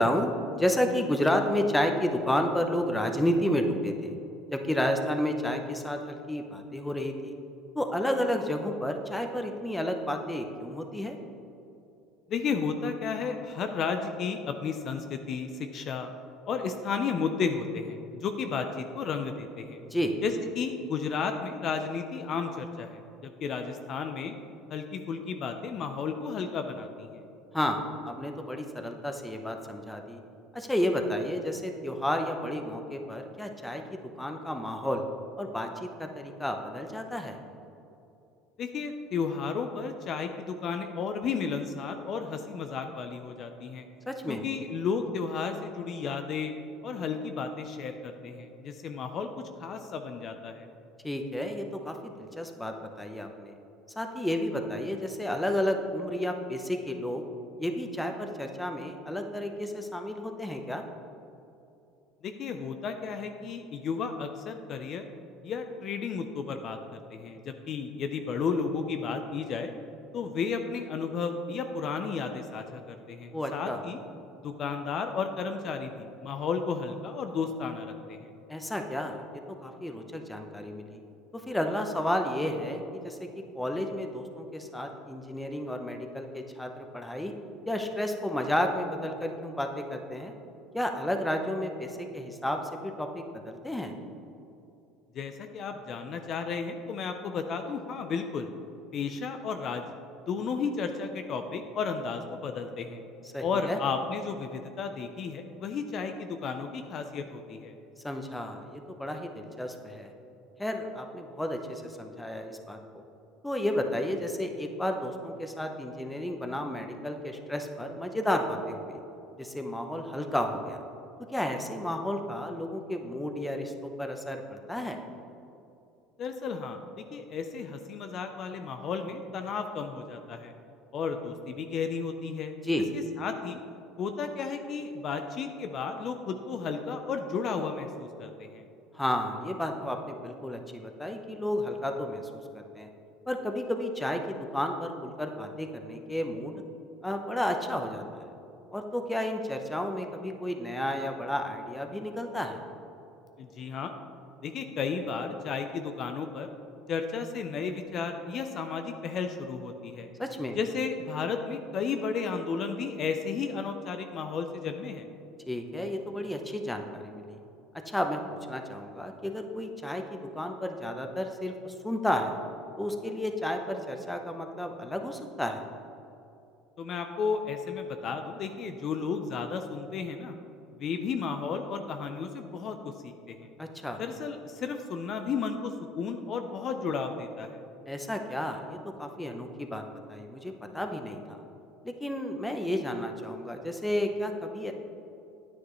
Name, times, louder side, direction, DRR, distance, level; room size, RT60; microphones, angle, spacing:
voice 1, 0.0-4.1 4.5-7.4 7.7-11.2 19.9-20.1 27.5-30.2 30.5-35.0 35.4-37.4 44.1-44.4 51.0-53.5 54.0-57.2 57.6-60.8 73.3-73.8 78.5-79.2 79.6-81.0 81.5-83.3 83.5-87.3 87.7-90.3 90.7-93.9 103.3-103.8 108.0-110.1 110.6-113.0 113.4-119.0 119.4-120.8 121.3-125.0 132.6-132.9 138.9-142.9 143.3-146.6 147.0-148.2 148.7-152.6 160.2-160.6 165.5-167.4 167.9-168.2 168.5-172.3 172.8-175.6 183.6-184.0 187.9-191.4 191.8-194.7, left 1 dB, 5° left, 4 dB, 0.9 m, -32 dB
voice 2, 12.3-16.1 16.5-19.8 20.2-24.3 24.7-27.2 38.6-43.9 44.3-46.5 46.8-49.3 49.6-50.7 62.2-65.0 65.4-69.7 70.1-74.0 74.4-78.3 95.1-98.5 98.9-99.8 100.3-103.0 103.4-107.7 126.2-126.8 127.1-130.5 130.9-132.5 132.9-133.6 134.0-138.6 153.4-154.0 154.4-156.5 156.9-160.1 160.5-165.1 176.8-180.3 180.8-183.5 184.0-187.6, left 5 dB, 50° left, 6 dB, 0.6 m, -33 dB
9.4 x 9.4 x 3.2 m, 2.7 s
supercardioid pair, 95°, 0 cm